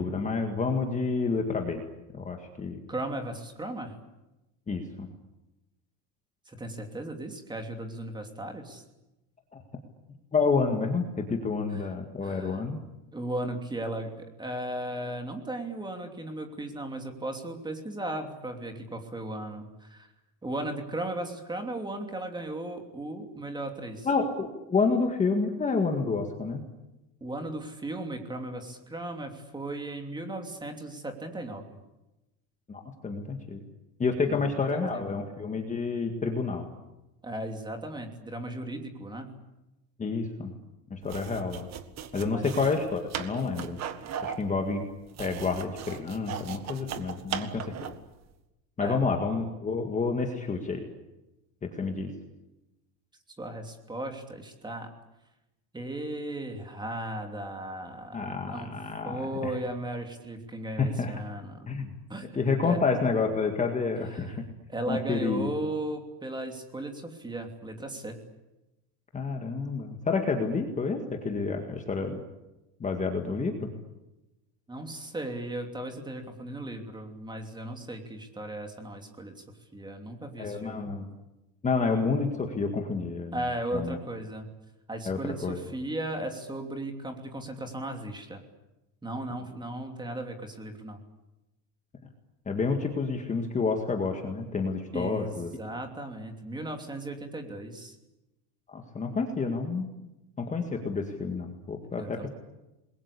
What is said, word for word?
Mas vamos de letra B. Eu acho que Chroma versus Chroma? isso. Você tem certeza disso? Que é a ajuda dos universitários? Qual é o ano mesmo? Repita o ano da. Qual era o ano? O ano que ela. É, não tem o ano aqui no meu quiz, não, mas eu posso pesquisar para ver aqui qual foi o ano. O ano de Chroma versus Chroma é o ano que ela ganhou o melhor atriz. Ah, o, o ano do filme é o ano do Oscar, né? O ano do filme Chroma versus Chroma foi em mil novecentos e setenta e nove. Nossa, é muito antigo. E eu sei que é uma história real, é um filme de tribunal. É, exatamente. Drama jurídico, né? Isso, uma história real. Mas eu não sei qual é a história, eu não lembro. Acho que envolve é, guarda de criança, alguma coisa assim, mas não tenho certeza. Mas vamos lá, vamos, vou, vou nesse chute aí. O que, é que você me diz? Sua resposta está errada. Ah. Não foi a Meryl Streep quem ganhou esse ano. Tem que recontar esse negócio aí, cadê? Ela Não ganhou pela escolha de Sofia, letra C. Caramba. Será que é do livro esse? Aquele, a história baseada no livro? Não sei, eu talvez você esteja confundindo o livro, mas eu não sei que história é essa não, a escolha de Sofia. Eu nunca vi esse É, filme. não, não, não, é o Mundo de Sofia, eu confundi. É Não, outra não, coisa. A é escolha outra de coisa. Sofia é sobre campo de concentração nazista. Não, não, não tem nada a ver com esse livro, não. É bem o tipo de filmes que o Oscar gosta, né? Temas históricos. Assim. Exatamente. mil novecentos e oitenta e dois. Nossa, eu não conhecia, não. Não conhecia sobre esse filme, não. Vou Eu, até tam-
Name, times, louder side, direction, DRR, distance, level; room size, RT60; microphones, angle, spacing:
voice 1, 0.0-1.8 2.1-2.8 4.7-5.1 10.3-12.8 24.0-26.6 32.7-33.6 34.0-36.6 40.0-40.5 40.9-41.7 42.1-43.8 44.2-44.9 45.2-47.9 48.8-50.9 51.6-52.1 58.1-59.6 60.8-61.1 61.7-61.9 62.3-64.4 64.9-65.5 69.1-72.2 72.8-73.7 80.4-81.1 81.6-83.4 83.7-84.0 85.1-85.6 92.5-95.5 98.7-99.9 100.4-102.3, left 4 dB, 15° left, 3 dB, 2.0 m, -29 dB
voice 2, 2.9-3.9 6.5-8.8 11.7-11.9 12.2-12.6 13.1-20.1 20.4-24.1 27.2-31.8 34.2-35.1 37.2-39.3 42.2-42.6 48.8-49.0 53.4-54.9 55.7-58.7 59.0-61.7 62.1-62.8 64.1-64.4 64.7-68.2 74.7-79.4 79.7-80.9 83.3-84.5 84.9-88.4 89.0-91.0 94.9-98.0 102.0-102.3, right 1 dB, 10° right, 5 dB, 2.9 m, -36 dB
sound 1, 41.0-48.1, right 9 dB, 35° right, 1.7 m, -38 dB
28.0 x 21.5 x 8.4 m, 0.98 s
cardioid pair, 165°, 48 cm